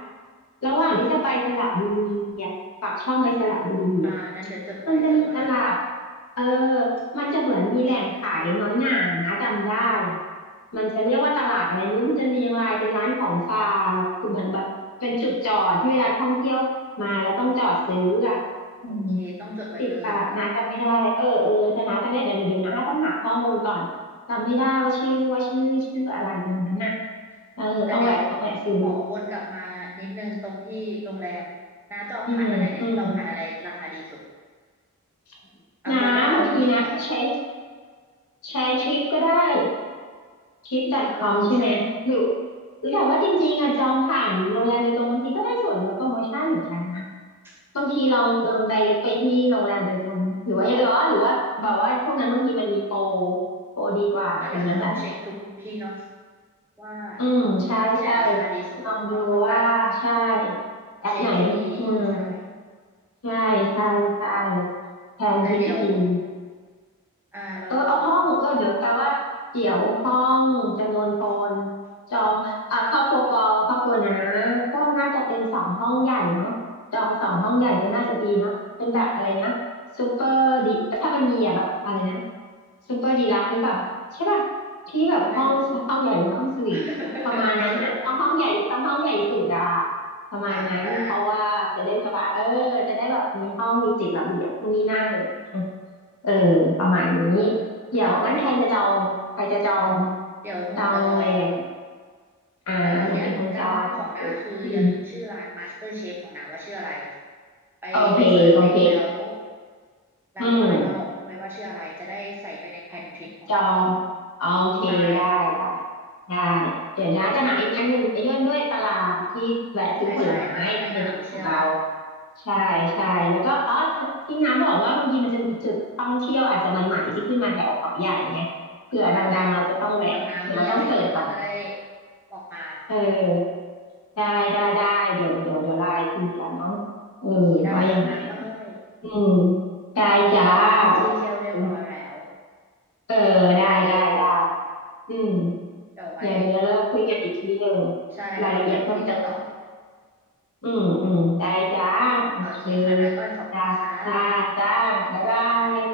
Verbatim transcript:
ระหว่างที่จะไปสระบุรีเนี่ยปากช่องไปสระบุรีอ่างั้นเดี๋ยวจะไปมันจะมีตลาดเออมันจะเหมือนมีแหล่งขายน้อยหน่านะจำได้ มันจะเรียกว่าตลาดอะไรไม่รู้มันจะเรียงรายเป็นร้านของฝากคือเหมือนแบบเป็นจุดจอดที่เวลาท่องเที่ยวมาแล้วต้องจอดซื้ออะโอเคต้องจดไว้เลยติดปากนะจำไม่ได้เออเออแต่นะจำได้เดี๋ยวเดี๋ยวนะต้องหาข้อมูลก่อนจำไม่ได้ว่าชื่อว่าชื่อชื่ออะไรนั้นน่ะเออต้แต่องแหเดี๋ยววะต้องแหวะซื้อขอวนกลับมานิดนึงตรงที่โรงแรมน้าจองอืผ่านมอะไรอืมจองผ่านอะไรราคาดีสุดเอานะบางทีนะใช้ใช้ทริปก็ได้ทริปดอทคอมใช่ไหมอยู่หรือแต่ว่าจริงๆอ่ะจองผ่านโรงแรมโดยตรงบางทีก็ได้ส่วนลดโปรโมชั่นเหมือนกันนะบางทีเราเดินไปไปที่โรงแรมโดยตรงหรือว่าอย่างน้อยหรือว่าแบบว่าพวกนั้นบางทีมันมีโปรโปรดีกว่าอเดี๋ย่าวงนั้จะนแหลอละงเช็คทุกที่เนาะว่าอืมใช่ที่ไหนใช่ราคาดีสุดลองดูว่าใช่แอปเช็ไหนคให้ดีอืมใช่ใช่ใช่แทนแล้วที่จะเดี๋ยวกิน อ่าเอเราอเอาห้องเออเดี๋ยวแปลว่าเดี๋ยวห้องจำนวนคนจองอ่ะครอบครัวปอครอบครัวนะก็น่าจะเป็นสองห้องใหญ่เนาะจองสองห้องใหญ่ก็น่าจะดีเนาะเป็นแบบอะไรนะซูเปอร์ดีถ้ามันมีอ่ะแบบอะไรนะซูเปอร์ดีลักซ์หรือเปล่าใช่ป่ะที่แบบห้องห้องใหญ่หรือห้องสวีทประมาณนั้นนะต้องห้องใหญ่ต้องห้องใหญ่สุดอะประมาณอ่านั้นได้เพราะว่าจะได้สบายเออจะได้แบบมีห้องมีจิตระเบียบพวกนี้นั่งอืมเออประมาณนี้เดี๋ยวงั้นใครจะจองใครจะจองเดี๋ยวหจนูองจองโรงแรมอ่าแต่อันเดี๋ยวเนี้ยคุณจองของนาคืออืยังมชื่อร้าน Master Chef ของนาว่าชื่ออะไรไปโอเคไปเสิร์ชโอเองเคแล้วแล้วอืก็มมาบอกด้วยว่าชื่ออะไรจะได้ใส่ไปในแผนทริปของจอเรางโอเคใช่ได้ค่ะได้เดี๋ยวนะจะหาอีกอันหนึ่งไปย่นด้วยตลาดที่แวะซื้อใช่ผลใช่ไม้ในทริปขอเชื่งอเราใช่ใช่แล้วก็อ๋อที่น้ำบอกว่าบางทีมันจะมีจุดท่องเที่ยวอาจจะใหม่ๆที่ขึ้นมาแถวเขาใหญ่ไงเผื่อดังๆเราจะต้องแวะเดี๋ยวน้ำมีเราต้องอะไรเสิร์ชก่อน เราจะได้บอกมาเออได้ได้ได้เดี๋ยวเดี๋ยวเดี๋ยวไลน์คุยกันเนาะเอโออเคได้ว่ายังไงได้อืมได้จ้าน้ำมีที่เที่ยวเรียบร้อยแล้วเออได้ได้ได้อืมเดี๋ยวไว้เดี๋ยวเดี๋ยวเราคุยกันอีกทีหนึ่งใช่รายละเอียดคุเพิ่มยเติมกันต่ออืมอืมได้จ้าโอโอเคเคค่ะนะก้อยขอบคุณจ้าค่ะจ้าจ้าบ๊ายบาย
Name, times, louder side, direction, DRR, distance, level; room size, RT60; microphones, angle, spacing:
voice 1, 0.6-2.5 2.8-4.1 4.8-5.8 6.4-10.2 10.7-14.7 15.0-16.7 17.0-18.4 18.8-19.2 19.8-23.9 24.3-26.9 27.6-29.0 32.3-33.2 35.9-37.3 38.4-39.7 40.6-42.4 42.8-47.1 47.7-53.4 53.8-55.1 57.2-58.4 58.8-60.5 61.0-62.3 63.2-64.7 65.2-66.2 67.7-69.3 69.5-71.8 72.1-76.5 76.9-78.5 78.8-79.5 80.0-82.2 82.9-83.8 84.2-84.4 84.9-86.8 87.2-89.9 90.3-95.3 95.5-95.7 96.2-97.6 97.9-100.1 100.8-101.6 102.7-104.3 104.6-104.9 107.9-108.9 110.4-110.9 113.5-114.1 114.4-115.8 116.3-116.7 117.0-121.0 121.3-121.8 122.5-128.5 128.9-130.1 130.5-131.4 132.9-133.4 134.2-136.8 137.2-138.3 139.0-139.6 139.9-141.0 141.5-141.7 143.1-144.5 145.1-145.5 146.2-148.0 148.4-149.3 150.6-153.1 153.5-153.8 154.0-155.9, equal, 75° left, -2 dB, 0.6 m, -22 dB
voice 2, 4.0-5.5 18.9-20.2 27.9-28.4 28.8-31.5 31.9-34.3 35.8-36.9 41.0-41.9 47.4-47.5 54.4-56.0 56.8-57.2 57.7-58.9 59.1-59.7 61.1-62.4 65.4-66.0 67.3-68.2 85.3-85.8 86.7-88.1 90.5-91.2 98.0-98.5 100.4-101.5 102.8-107.1 107.8-109.3 110.3-113.8 114.9-115.3 120.0-121.8 129.1-129.5 130.1-131.8 132.3-132.9 137.2-138.8 140.1-142.3 143.4-144.0 146.0-146.5 148.2-149.4 152.4-154.4 155.0-155.9, equal, 10° right, -4 dB, 0.4 m, -33 dB
2.7 x 2.0 x 3.0 m, 1.5 s
head